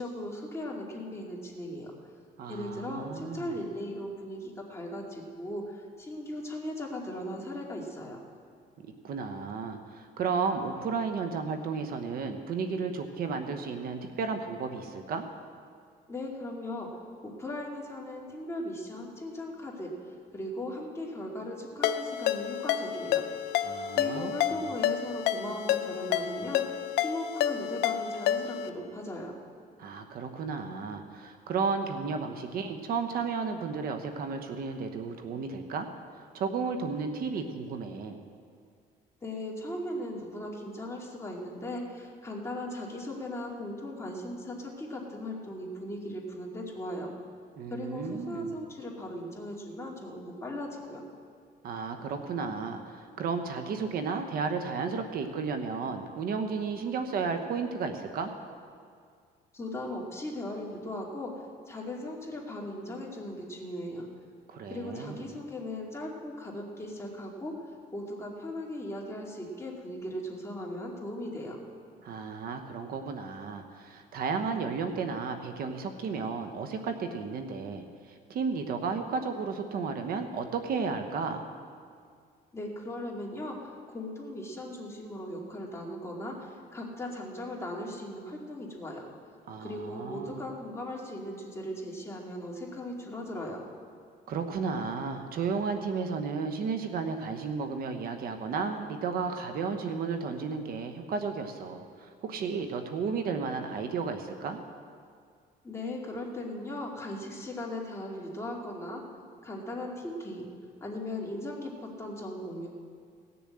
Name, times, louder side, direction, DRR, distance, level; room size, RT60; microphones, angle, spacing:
voice 1, 0.0-1.9 2.5-8.2 16.1-16.9 17.2-19.9 20.3-23.2 23.9-29.3 39.2-47.1 47.7-51.0 59.5-61.3 61.7-64.1 64.7-67.5 67.9-71.6 82.5-89.1 89.6-93.6 105.6-109.0 109.4-110.5 110.8-112.7, left 1 dB, 15° left, -2 dB, 2.5 m, -38 dB
voice 2, 2.4-3.5 8.8-15.2 23.6-24.6 29.8-35.9 36.3-38.2 47.6-48.6 51.6-58.3 64.5-65.2 72.0-81.4 89.5-90.4 94.3-104.6, right 5 dB, 60° right, 7 dB, 1.1 m, -33 dB
Ringtone, 21.8-28.7, left 10 dB, 75° left, 0.6 m, -30 dB
18.0 x 7.0 x 7.7 m, 2.2 s
cardioid pair, 110°, 17 cm